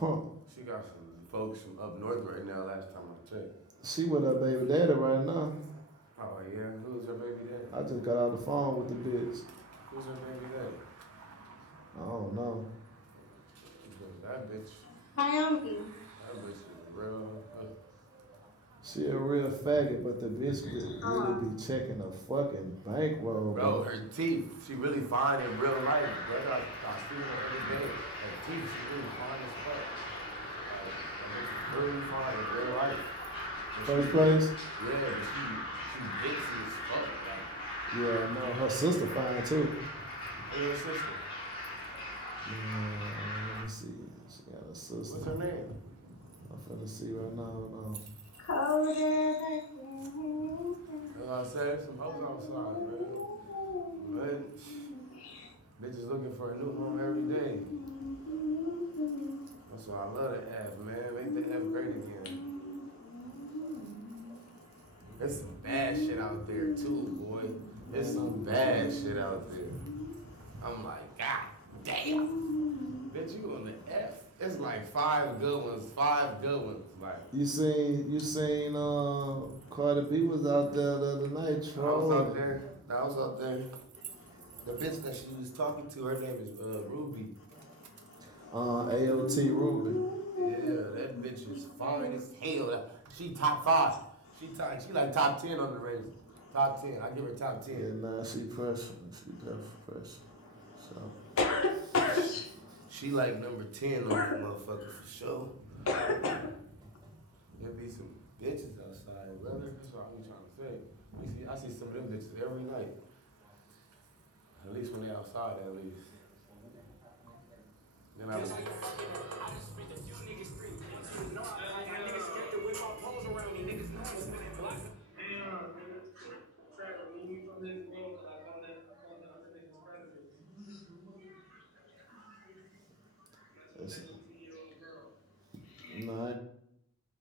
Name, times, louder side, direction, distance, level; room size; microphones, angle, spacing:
voice 1, 0.6-3.4 6.1-7.8 9.1-10.9 11.7-12.4 12.9-14.9 16.0-18.4 18.7-19.0 20.5-21.1 23.5-34.4 34.8-37.9 38.2-38.5 40.2-42.5 43.0-43.1 44.0-44.6 45.0-46.7 47.1-48.1 50.4-50.5 50.9-53.2 54.0-54.9 55.8-57.7 59.7-62.4 65.0-72.3 73.1-77.3 81.7-83.8 84.6-87.3 90.4-94.0 94.3-96.1 96.5-97.9 102.9-106.2 107.5-110.8 111.1-112.9 114.6-116.2 117.2-117.4 118.1-124.9, right 2 dB, 90° right, 0.6 m, -37 dB
voice 2, 3.8-5.5 7.7-9.4 11.9-12.7 16.3-16.5 17.5-17.7 18.1-18.5 18.8-23.8 30.8-31.1 33.8-34.5 35.9-36.0 37.9-39.9 42.4-45.1 46.5-48.0 53.1-53.2 58.3-58.4 62.6-62.7 63.7-63.8 64.3-64.4 65.1-65.2 67.9-68.8 77.3-82.4 84.3-84.6 87.5-87.7 88.2-90.0 97.8-101.4 107.0-107.1 109.2-109.4 110.1-110.3 116.5-117.4 130.5-131.3 132.4-132.6 133.8-134.0 135.9-136.3, right 1 dB, 20° right, 0.5 m, -33 dB
voice 3, 14.8-15.9 20.6-21.4 33.4-33.7 40.2-40.4 41.7-41.9 42.2-42.5 46.3-46.8 48.3-51.2 52.1-55.5 56.6-60.1 61.0-65.2 65.6-69.4 69.7-70.7 72.0-73.2 77.1-77.3 84.1-84.7 85.5-85.6 86.8-86.9 87.5-92.2 94.4-94.6 96.3-96.6 99.3-99.8 100.2-103.1 104.1-104.4 104.8-105.0 105.8-106.5 130.7-130.8 135.7-136.1, left 2 dB, 70° left, 0.6 m, -36 dB
sound 1, 25.4-43.6, left 1 dB, 25° left, 0.8 m, -39 dB
voice 4, 120.8-122.7 123.2-130.4 131.2-132.8 133.3-135.1 135.5-135.7, equal, 65° right, 1.4 m, -47 dB
3.1 x 2.5 x 3.2 m
head